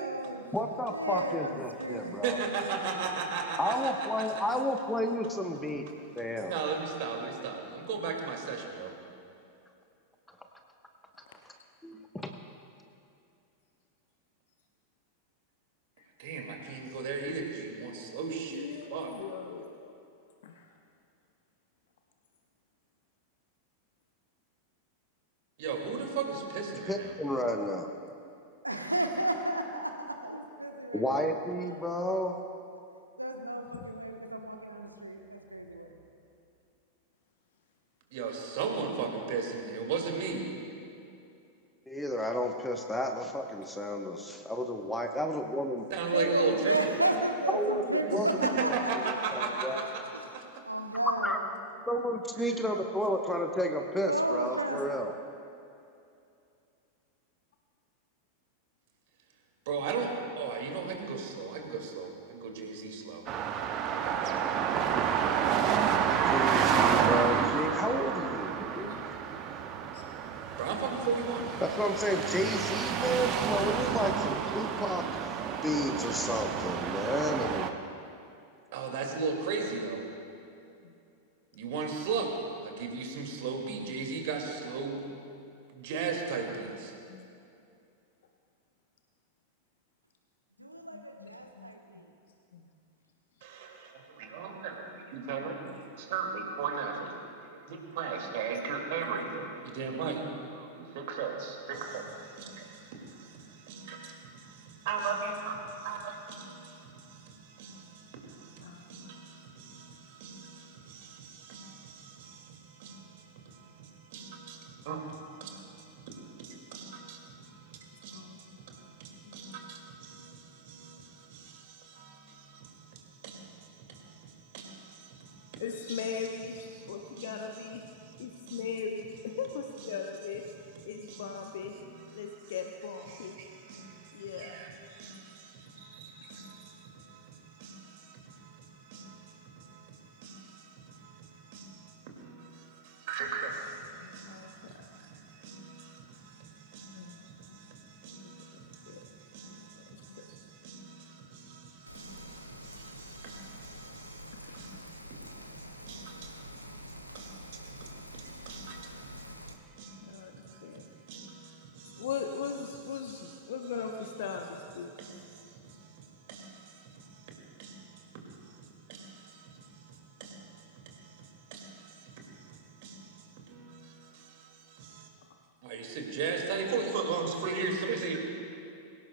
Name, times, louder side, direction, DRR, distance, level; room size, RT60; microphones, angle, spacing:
voice 1, 0.0-0.5 0.8-2.2 28.6-31.3 33.2-35.9 46.1-48.9 49.4-49.5 49.7-50.2 50.7-51.3 54.1-54.8 90.6-92.1, right 1 dB, 85° right, 5 dB, 1.0 m, -32 dB
voice 2, 0.5-2.4 3.6-5.9 6.1-6.6 11.3-11.5 11.8-12.4 26.9-27.9 30.9-32.4 41.9-45.8 47.5-48.3 48.6-48.7 49.3-49.8 51.2-51.4 51.9-55.1 66.2-68.9 71.8-75.0 75.6-77.7, equal, 5° left, 4 dB, 1.0 m, -32 dB
voice 3, 2.0-3.9 4.2-4.3 5.6-6.0 6.3-8.9 16.2-19.1 25.6-27.1 38.1-40.5 45.9-46.9 48.0-48.2 48.4-50.0 50.3-50.4 52.4-52.7 59.7-63.3 63.9-64.4 70.4-71.5 78.7-80.0 81.5-85.1 85.7-86.9 93.4-125.6 125.9-126.0 126.8-127.3 127.8-128.6 129.8-129.9 131.1-131.3 131.8-132.5 133.0-162.1 163.1-163.4 165.0-175.1 175.6-178.2, right 5 dB, 50° right, 2 dB, 2.2 m, -38 dB
voice 4, 18.5-19.9 20.4-20.7 33.7-33.9 68.8-69.1 69.9-70.0 80.8-80.9 87.1-87.3 90.9-91.3 91.6-92.0 92.5-92.7 95.4-95.8 108.6-109.2 118.1-118.4 119.3-119.7 125.6-127.8 128.2-130.4 130.9-131.7 132.1-133.3 134.1-134.5 135.8-136.5 144.0-144.7 146.9-147.6 148.9-149.0 149.5-150.2 154.5-154.7 160.0-160.9 162.0-164.9, left 6 dB, 60° left, 4 dB, 0.8 m, -40 dB
sound 1, 63.3-77.7, right 8 dB, 35° right, 0.9 m, -30 dB
Rain, 151.9-159.5, equal, 90° left, 0.8 m, -46 dB
22.5 x 17.5 x 2.3 m, 2.6 s
figure-of-eight pair, 90°, 0 cm